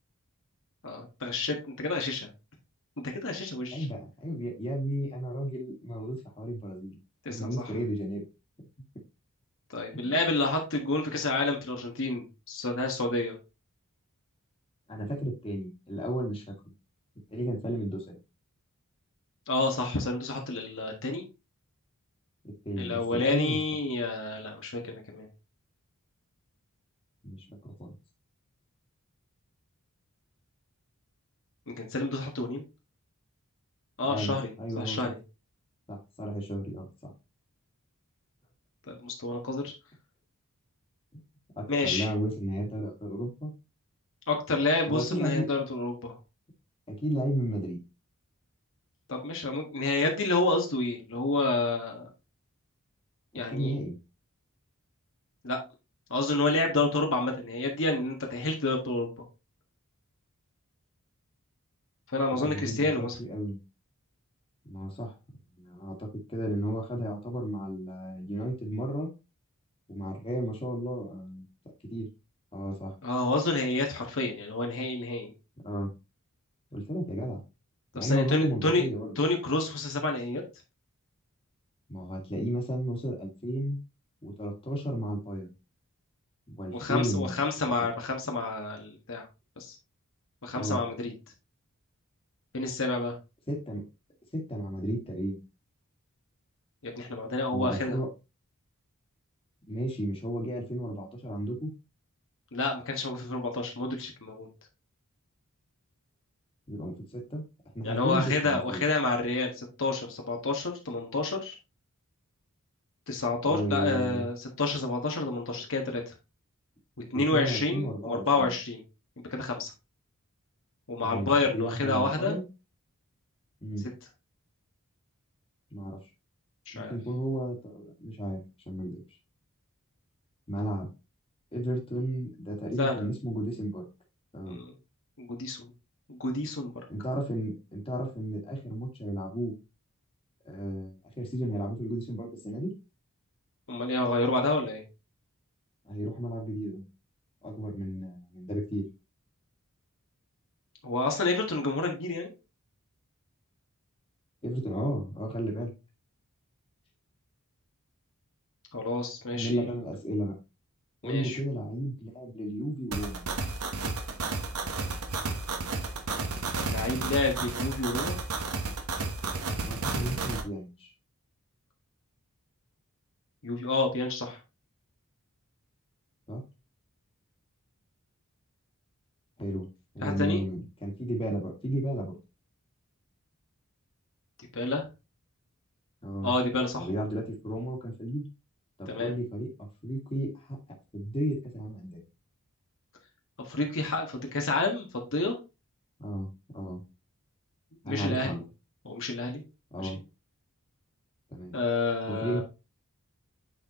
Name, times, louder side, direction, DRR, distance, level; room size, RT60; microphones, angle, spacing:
voice 1, 0.8-2.3 3.0-3.9 7.2-7.7 9.7-13.4 19.5-21.2 22.8-25.3 31.7-32.6 34.0-35.2 38.9-39.7 41.7-42.1 44.3-46.1 49.1-52.1 53.3-53.7 55.4-55.6 56.1-59.1 62.1-63.2 73.0-75.3 77.9-78.9 79.2-80.4 86.7-89.2 89.6-89.8 90.4-91.1 92.5-93.1 96.8-98.0 102.5-104.5 107.8-111.6 113.1-116.1 117.1-118.8 119.3-119.7 120.9-122.3 126.7-127.0 132.8-133.1 134.5-134.7 135.2-135.7 136.1-136.7 143.7-144.8 150.8-152.3 158.7-159.7 161.0-161.4 166.6-168.2 173.4-174.4 180.0-180.4 184.5-184.8 186.2-187.0 188.9-189.1 193.4-195.3 197.8-198.4 198.8-199.4 199.8-199.9 201.5-202.4, left 2 dB, 60° left, 1 dB, 1.4 m, -29 dB
voice 2, 3.7-7.0 7.3-8.3 9.9-10.1 14.9-16.7 17.3-18.0 22.4-23.6 27.2-27.9 34.0-35.0 35.9-37.1 41.1-41.2 41.6-43.5 44.9-45.5 46.9-47.8 53.5-53.9 62.3-63.6 64.7-65.1 65.6-69.1 69.9-71.5 71.9-72.1 72.5-72.9 75.6-75.9 76.7-77.4 77.9-79.1 81.9-83.8 84.2-85.5 86.5-87.4 90.5-90.8 93.5-93.9 94.3-95.4 97.5-98.1 99.7-101.7 106.7-107.4 107.7-108.8 113.4-114.3 117.1-118.5 121.0-122.4 123.6-123.9 125.7-126.1 126.7-129.0 130.5-130.9 131.5-133.8 134.3-134.6 136.9-139.5 140.4-142.7 145.8-146.9 147.4-148.8 154.4-155.7 159.3-160.4 161.0-163.2 169.4-170.9 176.3-176.4 179.4-179.7 179.9-182.1 186.0-186.3 186.7-188.2 188.8-189.5 189.8-190.6 190.9-192.0 196.0-196.8 197.8-198.4 199.7-200.0 201.3-201.5 202.1-202.4, equal, 25° left, 0 dB, 1.7 m, -33 dB
sound 1, 162.9-170.4, right 3 dB, 75° right, 1.2 m, -32 dB
8.8 x 4.3 x 3.0 m, 0.27 s
head